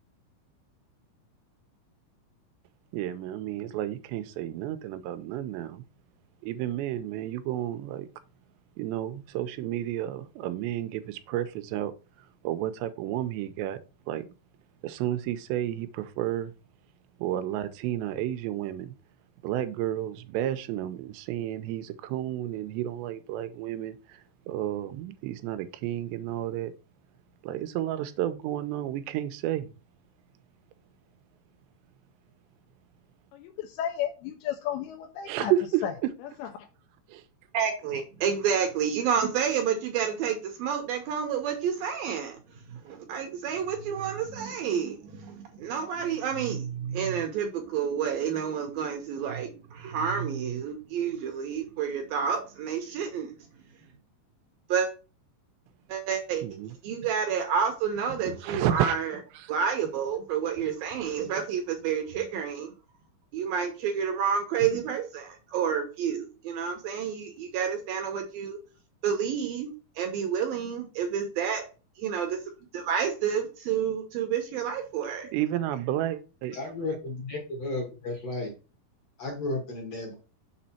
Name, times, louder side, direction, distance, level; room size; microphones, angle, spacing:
voice 1, 2.9-5.8 6.4-8.1 8.8-11.9 12.4-13.8 14.1-14.3 14.8-16.5 17.2-18.9 19.4-24.2 24.5-26.7 27.4-29.7 35.3-36.1 37.1-37.2 56.4-56.7 58.4-59.0 59.4-59.5 75.3-76.6, right 12 dB, 90° right, 2.9 m, -31 dB
voice 2, 33.3-35.5 35.8-35.9 36.4-36.7, left 10 dB, 80° left, 2.4 m, -33 dB
voice 3, 37.5-42.4 42.7-53.3 54.7-54.9 55.9-59.2 59.5-62.7 63.3-68.6 69.0-71.7 72.0-72.4 72.7-75.3, right 7 dB, 75° right, 2.3 m, -29 dB
voice 4, 76.5-78.5 79.2-80.1, left 2 dB, 55° left, 1.9 m, -33 dB
6.8 x 5.2 x 4.3 m
omnidirectional pair, 5.0 m